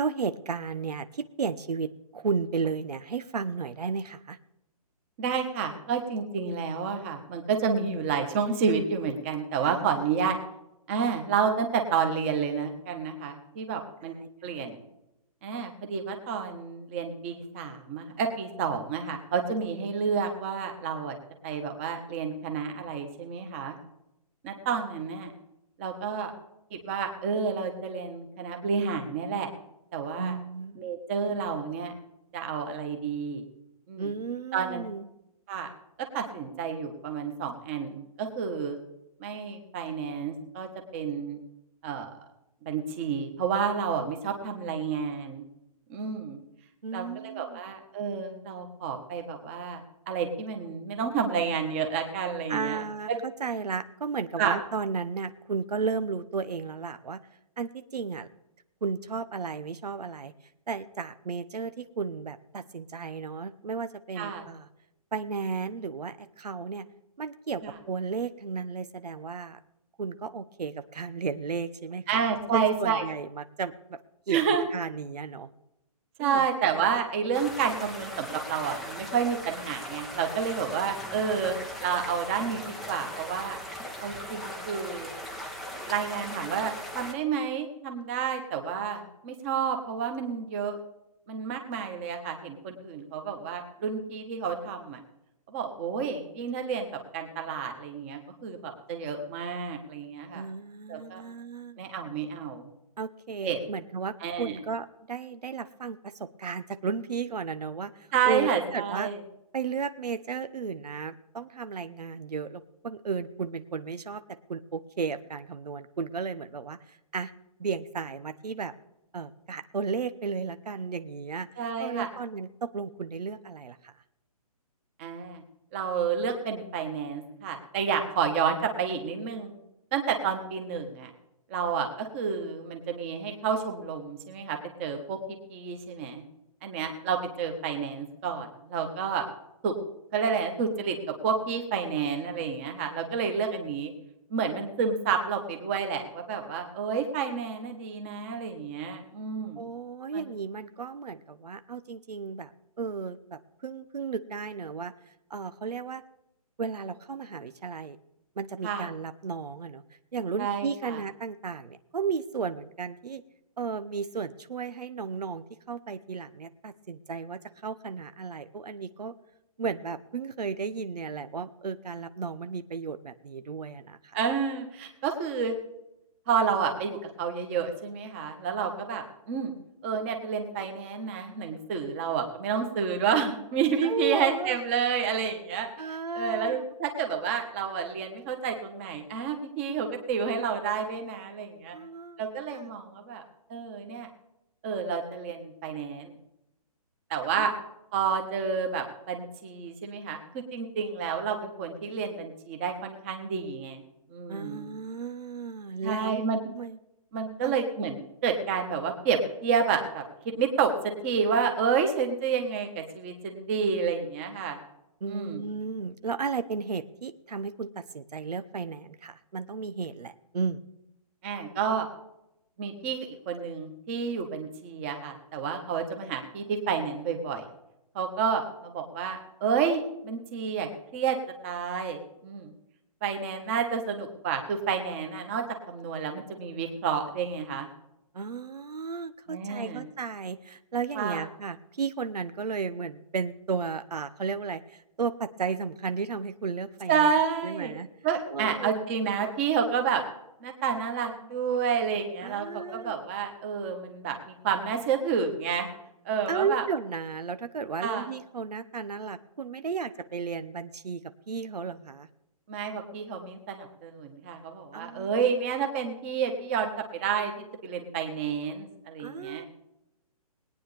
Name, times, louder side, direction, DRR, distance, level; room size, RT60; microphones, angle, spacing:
voice 1, 0.0-4.4 9.6-9.9 14.2-14.3 30.2-30.9 34.0-35.1 46.8-47.6 52.5-53.1 53.4-57.2 57.6-58.3 58.8-60.3 60.7-64.7 65.1-66.9 67.2-67.6 67.9-69.6 70.0-72.2 72.5-74.0 74.3-74.4 74.7-75.5 76.2-76.5 100.3-101.8 103.0-107.9 108.2-109.1 109.5-114.2 114.5-116.8 117.1-117.3 117.6-118.7 119.1-121.5 121.8-123.9 143.2-143.3 149.6-152.5 152.8-154.9 155.3-156.0 156.6-158.0 158.4-159.8 160.1-163.2 163.6-169.1 169.6-174.2 183.8-184.6 185.8-186.6 191.7-192.2 192.5-192.7 197.4-197.5 204.3-206.8 207.4-207.6 215.0-220.6 238.1-247.1 247.4-247.9 248.3-248.8 252.2-253.0 256.3-261.0 261.3-262.1 264.7-265.1 269.0-269.5, right 5 dB, 85° right, 11 dB, 1.1 m, -34 dB
voice 2, 5.2-10.4 10.9-14.2 14.4-14.8 15.4-21.2 21.4-23.8 24.4-25.3 25.8-26.3 26.7-29.5 29.9-30.4 30.8-31.9 32.3-33.4 33.9-34.1 34.5-34.9 35.5-35.7 36.1-38.8 39.2-41.4 41.8-42.1 42.6-45.4 45.9-46.4 46.9-52.8 53.1-53.2 54.4-54.6 64.2-64.5 67.6-67.7 72.1-73.0 74.3-74.6 76.2-83.6 84.0-85.1 85.9-90.8 91.3-95.0 95.5-100.4 100.9-101.2 101.8-102.7 103.4-103.6 104.2-104.6 108.1-109.2 121.6-122.1 125.0-125.4 125.7-129.6 129.9-131.1 131.5-135.2 135.5-136.2 136.6-139.3 139.6-139.7 140.1-141.0 141.2-143.9 144.3-149.6 150.1-150.3 158.6-158.9 160.4-161.0 174.1-175.6 176.3-179.5 179.8-191.8 192.2-193.2 193.5-194.1 194.6-196.1 197.1-197.5 197.9-203.8 204.1-204.6 205.8-206.4 207.1-210.7 211.0-214.6 215.1-215.4 221.2-221.9 222.6-227.5 227.9-231.2 231.4-232.5 233.0-237.7 239.3-239.9 240.9-241.2 246.9-247.7 248.0-250.0 250.4-255.7 256.0-256.6 257.8-258.1 262.5-267.3 267.6-269.5, right 6 dB, 20° right, 4 dB, 1.5 m, -30 dB
sound 1, 77.3-87.1, equal, ahead, 0.8 m, -39 dB
21.0 x 9.5 x 3.5 m, 0.86 s
hypercardioid pair, 170°, 20 cm